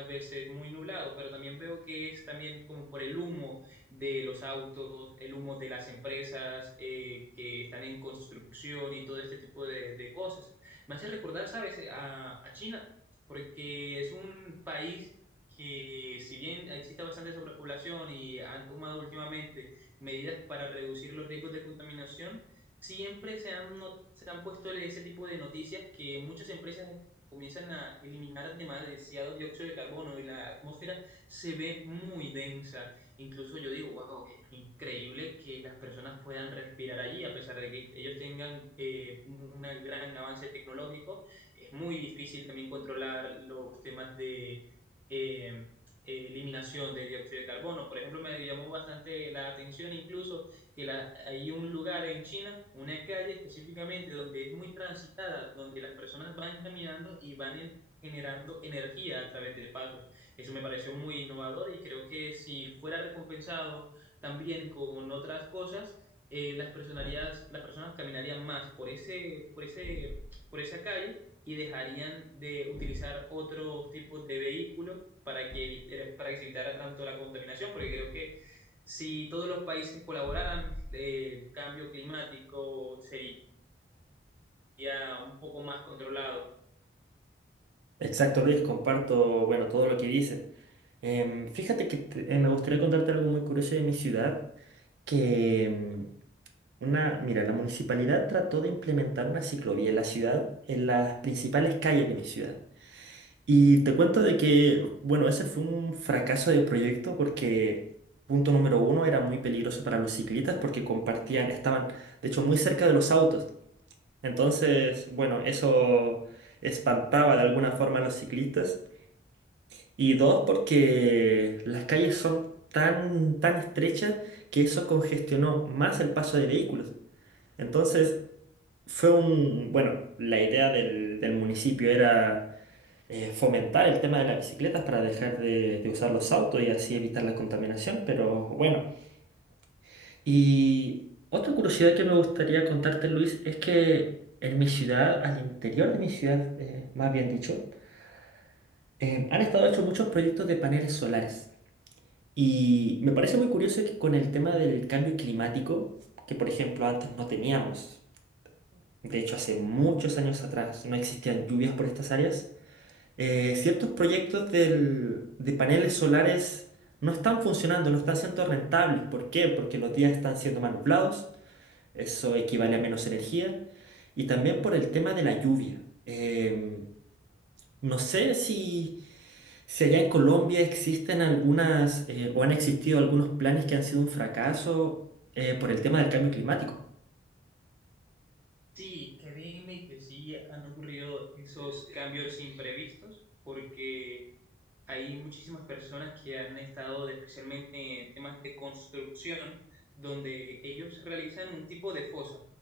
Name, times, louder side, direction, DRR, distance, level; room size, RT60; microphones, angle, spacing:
voice 1, 0.0-12.8 13.3-15.1 15.5-22.4 22.8-27.0 27.3-44.6 45.1-45.7 46.0-57.7 58.0-65.9 66.3-70.1 70.5-71.1 71.5-75.0 75.3-83.3 84.8-86.4 188.7-193.2 193.5-194.2 194.9-202.4, left 1 dB, 10° right, -2 dB, 0.4 m, -41 dB
Thump thud, 66.9-67.5 69.8-70.5 72.7-73.2 75.5-76.0 77.8-78.4 80.2-81.2, equal, 55° left, 0.7 m, -41 dB
voice 2, 88.0-90.4 91.0-94.4 95.1-96.1 96.8-102.6 102.9-107.8 108.3-113.5 114.2-116.2 116.6-118.8 120.0-122.5 122.7-126.9 127.6-128.2 128.9-132.4 133.1-138.8 139.9-141.0 141.3-144.1 144.4-147.6 148.0-148.3 149.0-151.4 152.4-155.9 156.3-157.9 159.0-162.4 163.2-166.6 167.0-171.2 171.9-173.6 174.2-175.8 176.1-176.9 177.8-178.9 179.5-185.0 185.4-186.8, right 3 dB, 75° right, 5 dB, 0.4 m, -26 dB
3.2 x 2.0 x 2.3 m, 0.68 s
head